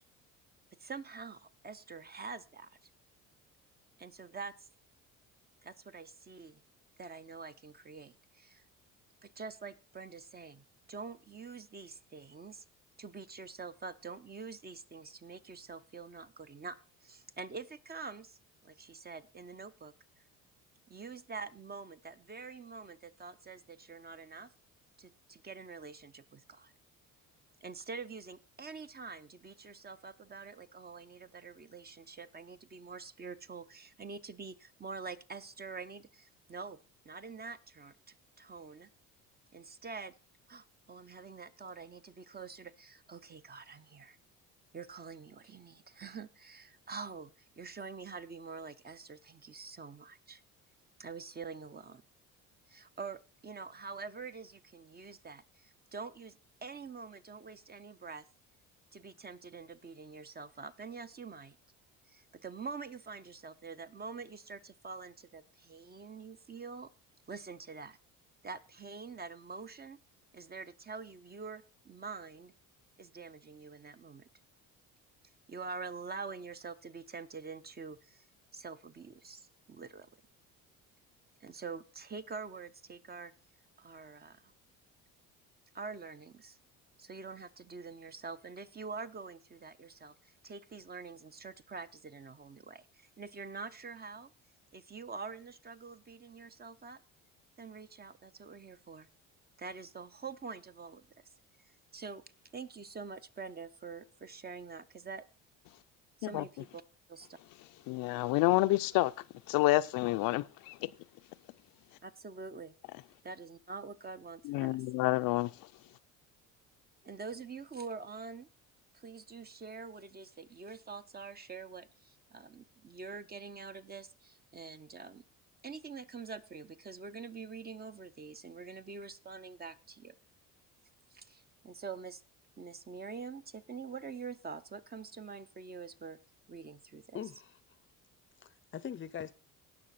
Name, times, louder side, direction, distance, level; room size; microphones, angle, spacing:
voice 1, 0.8-2.9 4.0-4.7 5.6-6.6 7.0-8.6 9.2-12.6 13.0-19.9 20.9-24.5 25.0-26.7 27.6-36.8 37.0-38.0 38.4-38.9 39.5-40.1 40.5-44.2 44.7-50.4 51.0-52.0 52.7-58.3 58.9-61.6 62.1-66.9 67.3-68.0 68.4-70.0 70.3-72.5 73.0-74.3 75.5-78.3 78.5-80.1 81.4-83.3 83.8-84.5 85.7-86.6 87.0-94.3 94.7-97.0 97.6-99.1 99.6-101.1 101.9-102.2 102.5-105.2 106.2-106.8 107.1-107.4 112.0-112.7 113.2-114.8 117.0-118.5 118.9-125.2 125.6-130.1 131.1-132.2 132.6-136.2 136.5-137.2, right 5 dB, 25° right, 0.8 m, -46 dB
voice 2, 107.9-109.1 109.5-110.9 114.4-115.5, left 18 dB, 70° left, 0.5 m, -28 dB
voice 3, 137.1-137.6 138.4-139.3, left 8 dB, 35° left, 0.6 m, -42 dB
17.5 x 5.9 x 4.1 m
supercardioid pair, 80°, 35 cm